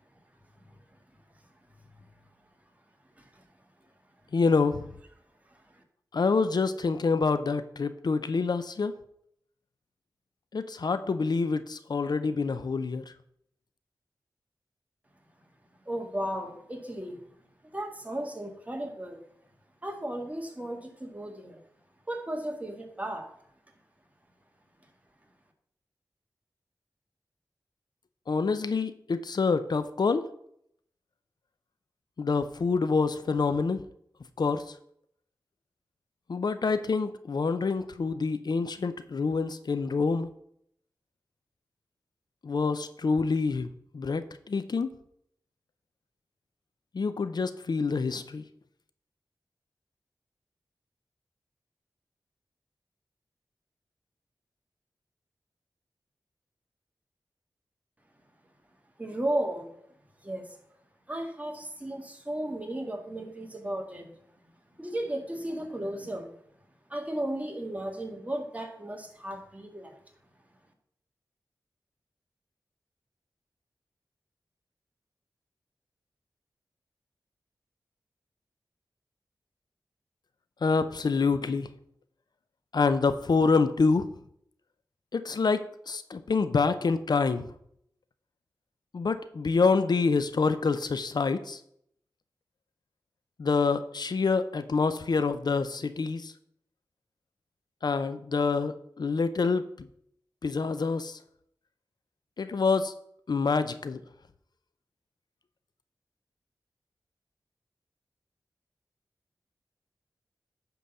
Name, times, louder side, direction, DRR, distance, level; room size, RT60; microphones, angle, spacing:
voice 1, 4.3-4.8 6.1-8.9 10.5-13.0 28.3-30.2 32.2-33.8 34.4-34.6 36.3-40.3 42.4-44.9 46.9-48.4 80.6-81.7 82.7-84.1 85.1-87.5 88.9-91.6 93.4-96.3 97.8-99.7 100.4-101.2 102.4-102.9 103.3-104.0, left 4 dB, 65° left, 11 dB, 0.6 m, -27 dB
voice 2, 15.9-17.2 17.7-19.2 19.8-21.6 22.1-23.2 59.0-59.7 60.2-60.5 61.1-64.1 64.8-66.3 66.9-69.9, right 1 dB, 20° right, 2 dB, 2.0 m, -34 dB
10.0 x 3.9 x 6.8 m, 0.70 s
wide cardioid pair, 65°, 8 cm